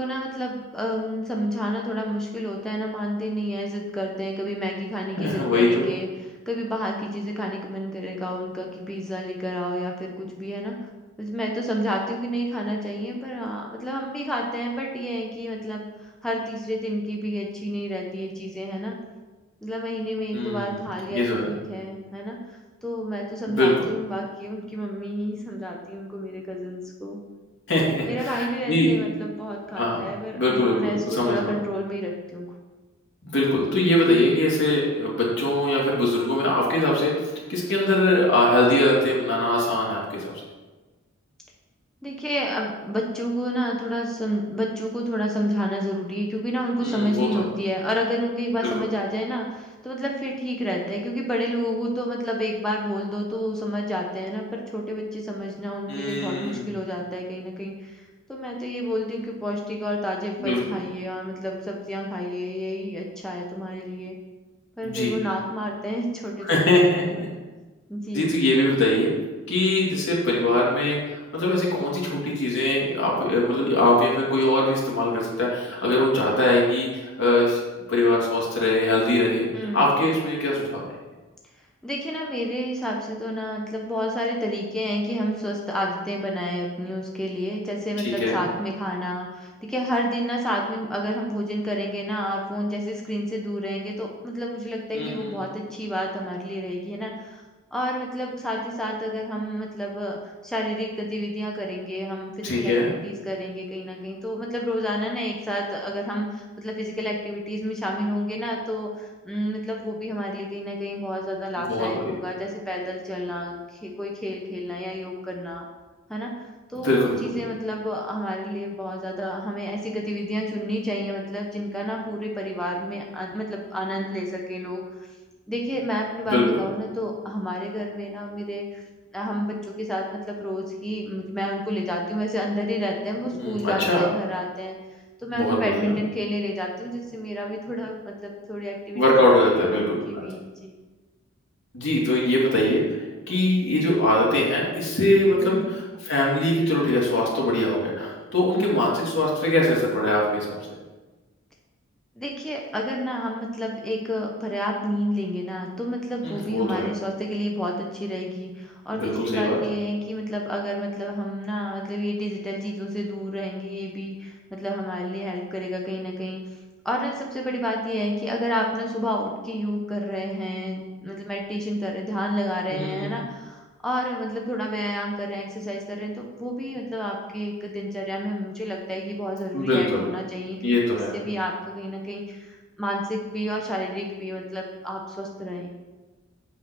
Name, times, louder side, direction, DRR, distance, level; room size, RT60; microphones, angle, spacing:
voice 1, 0.0-6.1 6.5-10.8 11.2-19.0 19.6-22.4 22.8-27.2 28.0-32.5 33.7-33.9 42.0-64.2 64.8-66.8 67.1-67.2 67.9-68.4 79.5-79.9 81.8-97.4 97.7-115.7 116.1-125.1 125.5-128.8 129.1-134.7 135.2-139.0 139.6-140.8 145.4-145.7 148.6-148.8 152.2-166.6 166.8-180.7 181.1-185.7, equal, 5° left, -2 dB, 0.9 m, -30 dB
voice 2, 5.2-5.9 20.3-20.8 21.1-21.5 23.5-23.7 27.7-28.9 29.8-30.1 30.3-31.5 33.2-37.1 37.5-40.3 46.8-47.3 48.6-48.7 55.9-56.6 60.4-60.6 64.8-65.1 66.5-67.3 68.1-69.1 69.5-77.6 77.9-79.5 79.7-80.8 88.0-88.4 94.9-95.3 102.4-102.9 111.6-112.2 116.8-117.4 126.3-126.6 133.3-134.0 135.3-135.9 138.9-140.3 141.7-150.5 156.2-156.8 158.9-159.6 172.7-173.1 179.5-180.0 180.6-181.1, left 1 dB, 60° left, -3 dB, 2.8 m, -22 dB
7.6 x 5.7 x 6.2 m, 1.2 s
head